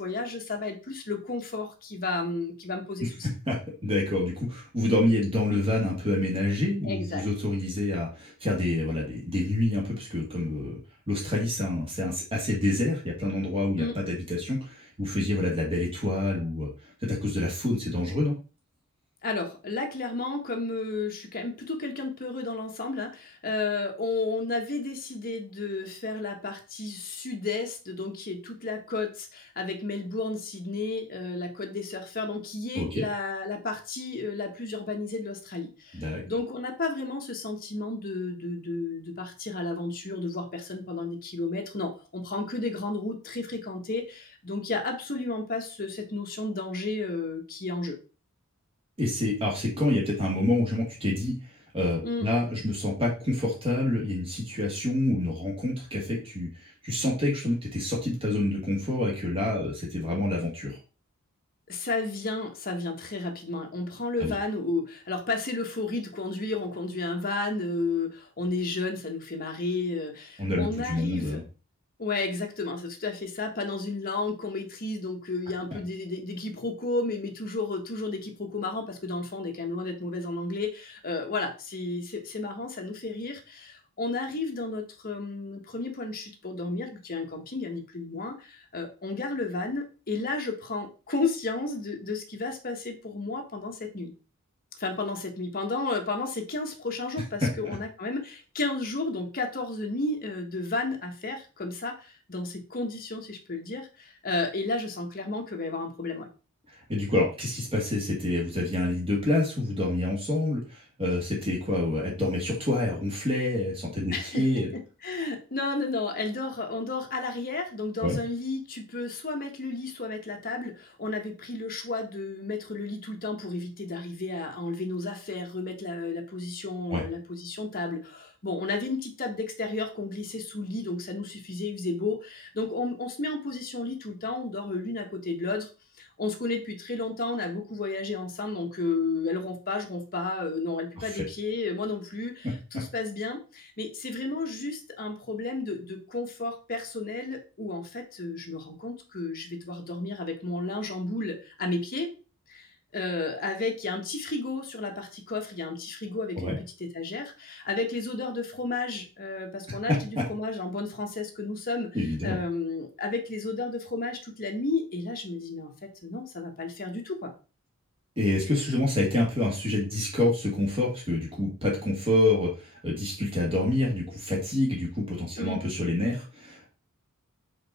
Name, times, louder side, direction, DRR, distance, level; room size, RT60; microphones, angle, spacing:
voice 1, 0.0-3.3 5.5-5.6 6.8-7.2 13.8-14.0 19.2-48.0 52.0-52.3 61.7-71.4 72.0-94.1 94.8-106.3 114.1-135.7 136.0-152.1 152.5-161.9 162.2-167.3 175.4-175.6, left 3 dB, 40° left, 3 dB, 1.3 m, -32 dB
voice 2, 3.5-10.8 11.1-16.7 17.0-18.3 32.8-33.0 35.9-36.2 49.0-51.3 51.7-60.8 64.2-64.3 70.4-71.4 106.9-114.7 118.0-118.2 126.9-127.0 141.0-141.1 156.4-156.6 160.2-160.3 161.9-162.4 168.2-176.7, left 1 dB, 25° right, -2 dB, 2.0 m, -27 dB
5.1 x 4.6 x 4.1 m, 0.33 s
head